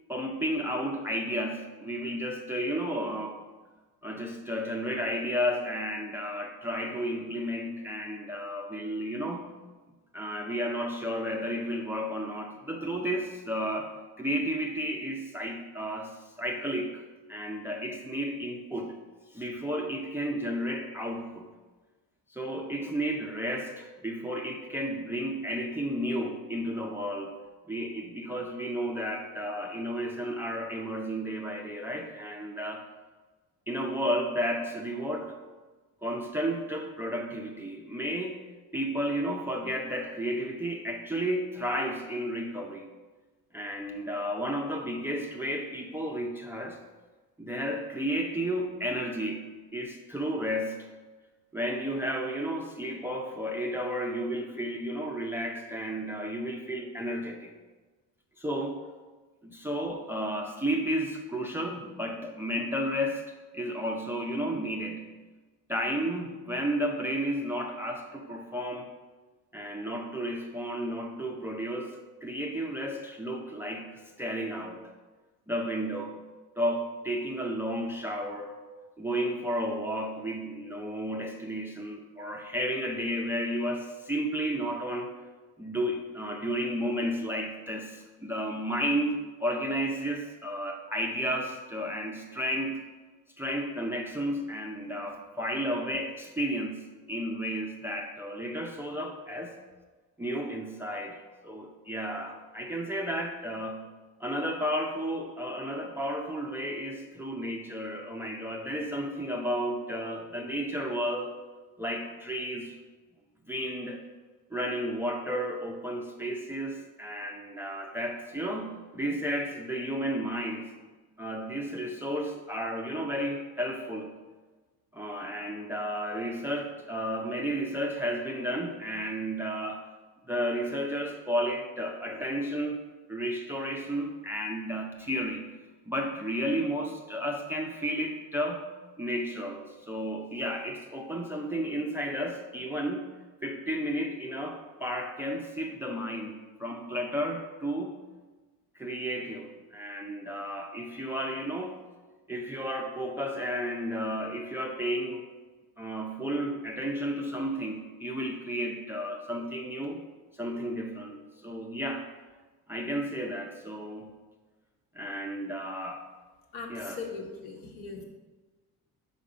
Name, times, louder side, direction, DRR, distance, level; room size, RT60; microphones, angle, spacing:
voice 1, 0.1-3.5 4.0-9.5 10.1-17.0 17.3-19.0 19.3-21.5 22.3-27.3 27.7-32.9 33.7-35.4 36.0-38.4 38.7-42.9 43.5-46.8 47.4-50.9 51.5-57.5 58.4-58.8 59.4-65.2 65.7-68.9 69.5-75.0 75.5-76.2 76.6-78.6 79.0-85.1 85.6-92.8 93.4-99.6 100.2-101.2 101.4-103.9 104.2-111.3 111.8-112.7 113.5-114.0 114.5-120.7 121.2-124.1 124.9-129.9 130.3-132.8 133.1-135.5 135.8-138.7 139.0-143.1 143.4-148.0 148.7-151.8 152.3-155.2 155.8-160.0 160.3-162.1 162.7-164.1 164.9-166.0 166.7-167.1, equal, 5° right, 1 dB, 0.5 m, -32 dB
voice 2, 166.5-168.0, left 4 dB, 70° left, 1 dB, 1.4 m, -39 dB
5.3 x 4.7 x 5.1 m, 1.3 s
cardioid pair, 120°, 37 cm